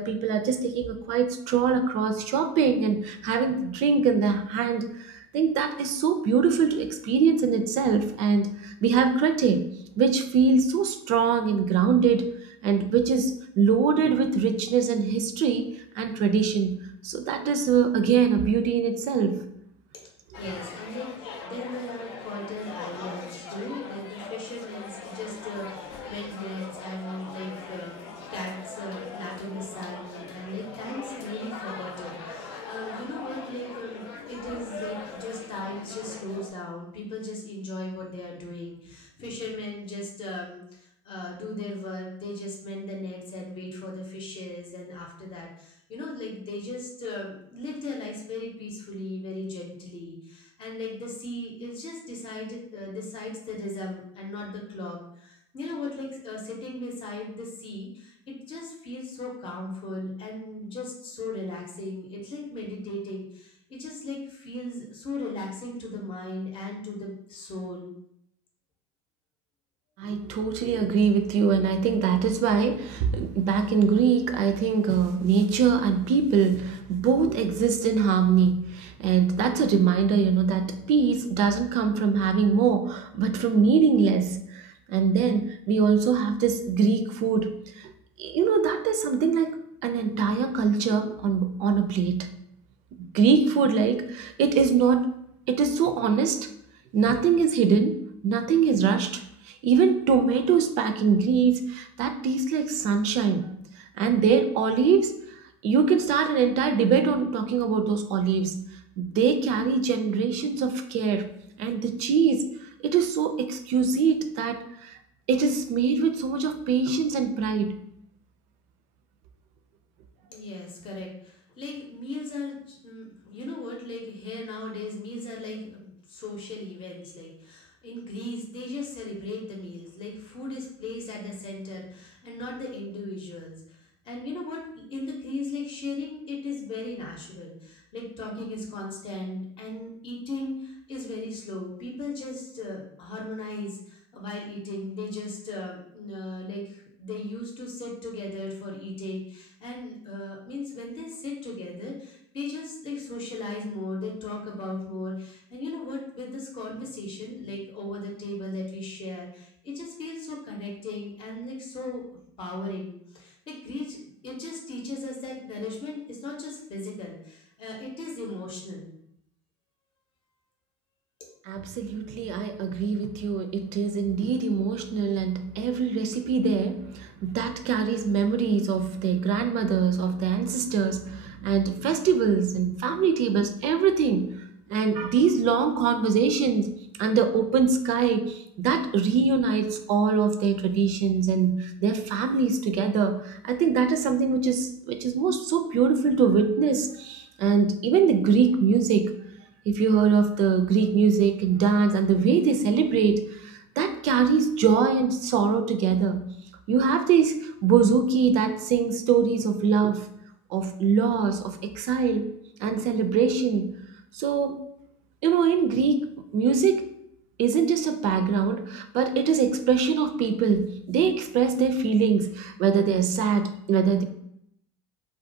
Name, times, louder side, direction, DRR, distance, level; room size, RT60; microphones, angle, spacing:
voice 1, 0.0-9.7 10.0-12.3 12.6-15.7 16.0-19.5 70.0-87.6 88.2-92.3 93.1-95.1 95.5-96.5 96.9-98.0 98.2-99.2 99.6-103.5 104.0-105.1 105.6-108.6 109.0-111.3 111.6-112.5 112.8-115.0 115.3-117.8 171.5-184.3 184.7-186.7 187.0-199.2 199.7-206.3 206.7-210.1 210.5-212.2 212.6-213.8 214.1-214.6 215.2-216.8 217.4-224.0, right 6 dB, 55° right, 9 dB, 0.4 m, -23 dB
sound 1, 20.3-36.5, left 4 dB, 65° left, 0.4 m, -40 dB
voice 2, 20.4-67.9 120.3-164.0 164.2-168.9, left 2 dB, 35° left, 0 dB, 0.7 m, -37 dB
2.4 x 2.2 x 2.6 m, 0.73 s
hypercardioid pair, 75°, 14 cm